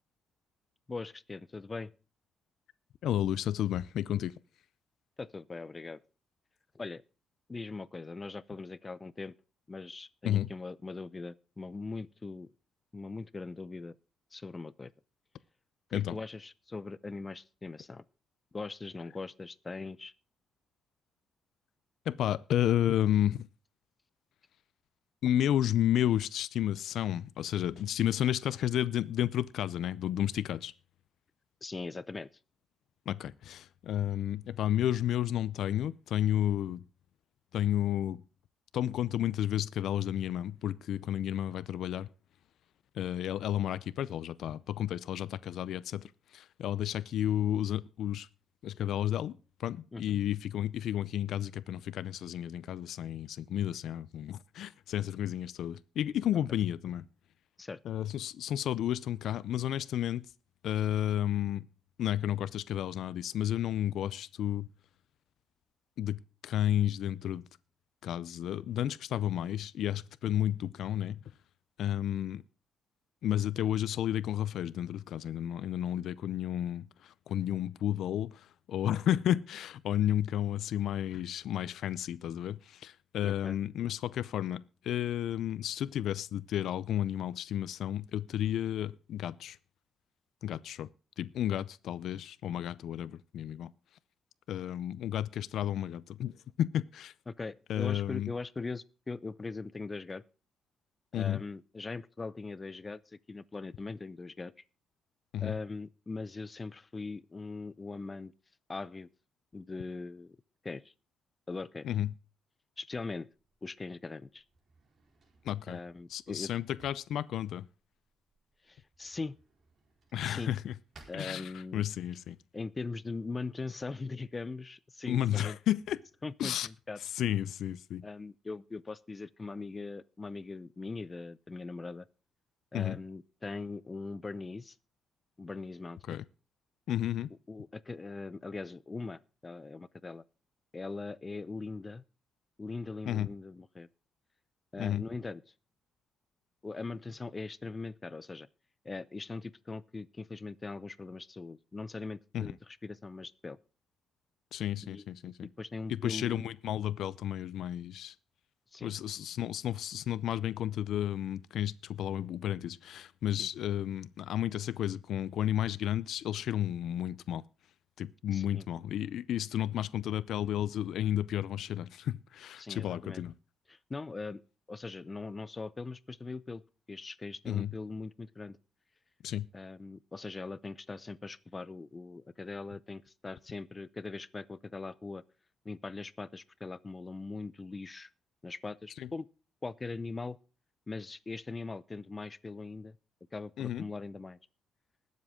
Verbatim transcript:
Boas, Cristiano, tudo bem? Hello, Luís, está tudo bem? E contigo? Está tudo bem, obrigado. Olha, diz-me uma coisa, nós já falamos aqui há algum tempo, mas tenho aqui Uhum. uma, uma dúvida, uma muito, uma muito grande dúvida sobre uma coisa. O que é que tu Então, achas sobre animais de estimação? Gostas, não gostas, tens? epá, hum, meus, meus de estimação, ou seja, de estimação neste caso queres dizer de- dentro de casa, né? Do- Domesticados. Sim, exatamente. Ok. Hum, epá, meus, meus não tenho, tenho, tenho, tomo conta muitas vezes de cadelas da minha irmã, porque quando a minha irmã vai trabalhar, eh, ela, ela mora aqui perto, ela já está, para contexto, ela já está casada e etcétera. Ela deixa aqui os, os- as cadelas dela, pronto, Uhum. e, ficam, e ficam aqui em casa, que é para não ficarem sozinhas em casa, sem, sem comida, sem, água, sem, sem essas coisinhas todas. E, e com Ok, companhia também. certo. Ah, são, são só duas, estão cá, mas honestamente, ahm, não é que eu não gosto das cadelas, nada disso, mas eu não gosto de cães dentro de casa. De antes gostava mais, e acho que depende muito do cão, né? Ahm, mas até hoje eu só lidei com rafeiros dentro de casa, ainda não, ainda não lidei com nenhum, com nenhum poodle ou, ou nenhum cão assim mais, mais fancy, estás a ver? Ok. Ahm, mas de qualquer forma, ahm, se eu tivesse de ter algum animal de estimação, eu teria gatos. Gatos só. Tipo, um gato, talvez, ou uma gata, whatever, mesmo igual. Ahm, um gato castrado ou uma gata. Ok, eu acho, curi- Ahm, eu acho curioso porque eu, eu, por exemplo, tenho dois gatos. uhum, Ahm, já em Portugal tinha dois gatos, aqui na Polónia também tenho dois gatos. uhum, Um, mas eu sempre fui um, um amante ávido de cães. Adoro cães. uhum. Especialmente os cães grandes. Ok. Um, S- eu- eu- Sempre acabaste de tomar conta. sim, sim. Um, Mas sim, sim. Em termos de manutenção, digamos, sim, Mano. são muito, são muito dedicados. Sim, sim, sim. Um, eu, eu posso dizer que uma amiga, uma amiga minha e da, da minha namorada Uhum, um, tem um Bernese, um Bernese Mountain. ok. Uhum, uhum. O- o- a ca- ah, aliás, uma, ela é uma cadela, ela é linda, linda, linda, Uhum, linda de morrer. Ah, uhum, no entanto, o- a manutenção é extremamente cara, ou seja, eh, isto é um tipo de cão que, que infelizmente tem alguns problemas de saúde, não necessariamente de, uhum. de respiração, mas de pele. Sim, sim, E, sim, sim, e sim. depois tem um E depois cheiram pelo, muito mal da pele também os mais. sim, Se, se- se não, se não, se não tomares bem conta de, de cães, desculpa lá o, o parênteses, sim, mas hum, há muito essa coisa, com, com animais grandes, eles cheiram muito mal. Tipo, sim, muito mal. E, e se tu não tomares conta da pele deles, ainda pior vão cheirar. sim, Desculpa lá, exatamente. continua. Não, ah, ou seja, não, não só a pele, mas depois também o pelo, porque estes cães têm um Uhum, pelo muito, muito grande. sim. Um, ou seja, ela tem que estar sempre a escovar o, o- a cadela, tem que estar sempre, cada vez que vai com a cadela à rua, limpar-lhe as patas, porque ela acumula muito lixo nas patas, Sim. como qualquer animal, mas este animal, tendo mais pelo ainda, acaba por Uhum. acumular ainda mais.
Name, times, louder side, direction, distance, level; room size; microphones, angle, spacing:
voice 1, 0.9-1.9 5.2-6.0 6.7-7.0 7.5-9.3 9.7-12.5 12.9-14.0 14.3-14.9 15.9-18.0 18.5-20.1 31.6-32.3 49.9-50.2 57.6-57.8 83.2-83.6 97.3-100.2 101.1-104.5 105.4-108.3 108.7-109.1 109.5-110.4 110.6-110.8 111.5-111.9 112.8-113.3 113.6-114.4 115.7-116.5 118.6-119.4 120.2-120.5 121.1-121.8 122.5-125.6 126.2-127.0 128.0-132.1 132.7-134.8 135.4-136.2 137.5-140.2 140.7-142.0 142.6-143.9 144.7-145.4 146.6-148.5 148.8-153.6 154.8-155.1 155.4-156.5 158.7-158.9 163.4-163.5 168.3-168.7 172.6-173.2 173.7-174.4 174.7-176.6 176.9-178.6 179.5-185.2 185.6-188.1 188.4-189.3 189.6-190.4 190.9-193.0 193.3-194.4, left 3 dB, 25° left, 0.6 m, -41 dB
voice 2, 3.0-4.3 10.2-10.5 15.9-16.2 22.1-23.5 25.2-30.7 33.1-36.8 37.5-38.2 38.7-42.1 43.0-46.0 46.3-48.3 48.6-49.3 49.6-57.0 57.9-60.2 60.6-61.7 62.0-64.7 66.0-67.4 68.0-71.2 71.8-72.4 73.2-89.6 90.4-90.9 91.2-93.7 94.5-96.3 96.6-97.1 97.7-98.3 101.1-101.4 105.3-105.5 111.8-112.1 115.4-115.8 116.1-117.7 120.1-120.7 121.1-122.4 125.1-126.0 126.4-126.7 127.2-128.0 132.7-133.0 136.1-136.2 136.9-137.3 143.1-143.3 144.8-145.0 152.3-152.5 154.5-155.5 155.9-158.1 158.8-167.4 168.0-173.3 177.5-177.7 179.2-179.5 189.0-189.1 193.6-193.8, left 11 dB, 75° left, 0.5 m, -32 dB
Drawer open or close, 113.3-122.1, right 3 dB, 50° right, 4.8 m, -63 dB
20.0 x 7.5 x 3.7 m
cardioid pair, 115°, 0 cm